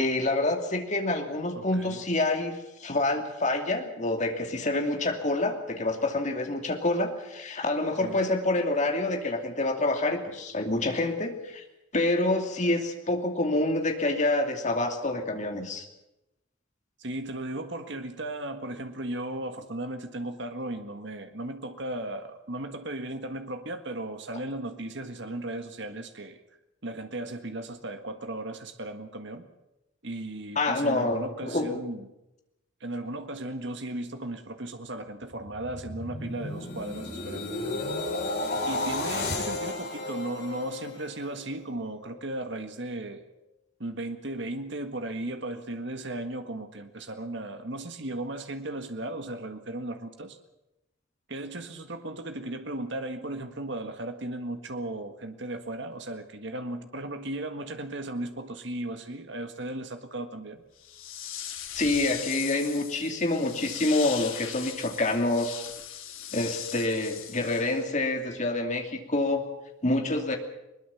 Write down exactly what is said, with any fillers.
Eh, la verdad sé que en algunos Ok. puntos sí hay fal- falla, o de que sí se ve mucha cola, de que vas pasando y ves mucha cola. A lo mejor puede Sí. ser por el horario de que la gente va a trabajar y pues hay mucha gente, pero sí es poco común de que haya desabasto de camiones. Sí, te lo digo porque ahorita, por ejemplo, yo afortunadamente tengo carro y no me, no me toca, no me toca vivir en carne propia, pero salen las noticias y salen redes sociales que la gente hace filas hasta de cuatro horas esperando un camión. Y Ah, pues en alguna no. ocasión, en alguna ocasión yo sí he visto con mis propios ojos a la gente formada haciendo una fila de dos cuadras esperando un camión. Y tiene, tiene, tiene poquito, no, no siempre ha sido así, como creo que a raíz de el veinte veinte, por ahí, a partir de ese año, como que empezaron a, no sé si llegó más gente a la ciudad o se redujeron las rutas, que de hecho ese es otro punto que te quería preguntar, ahí por ejemplo en Guadalajara tienen mucho gente de afuera, o sea, de que llegan mucho, por ejemplo, aquí llegan mucha gente de San Luis Potosí o así, a ustedes les ha tocado también. Sí, aquí hay muchísimo, muchísimo lo que son michoacanos, este, guerrerenses de Ciudad de México, muchos de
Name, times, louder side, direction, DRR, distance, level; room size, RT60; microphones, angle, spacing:
voice 1, 0.0-2.5 2.8-11.6 11.9-15.9 30.6-31.7 61.7-65.6 66.3-69.5 69.8-70.4, left 2 dB, 35° left, 4 dB, 2.7 m, -27 dB
voice 2, 1.5-2.0 8.0-8.2 17.0-26.4 26.8-29.5 30.0-32.1 32.8-38.0 38.7-43.2 43.8-50.4 51.3-60.6, right 1 dB, 60° right, 7 dB, 1.7 m, -36 dB
sound 1, 35.3-41.6 42.0-42.3, left 2 dB, 50° left, 7.1 m, -33 dB
sound 2, 60.8-68.0, left 10 dB, 85° left, 2.5 m, -39 dB
21.5 x 20.5 x 7.2 m, 0.91 s
head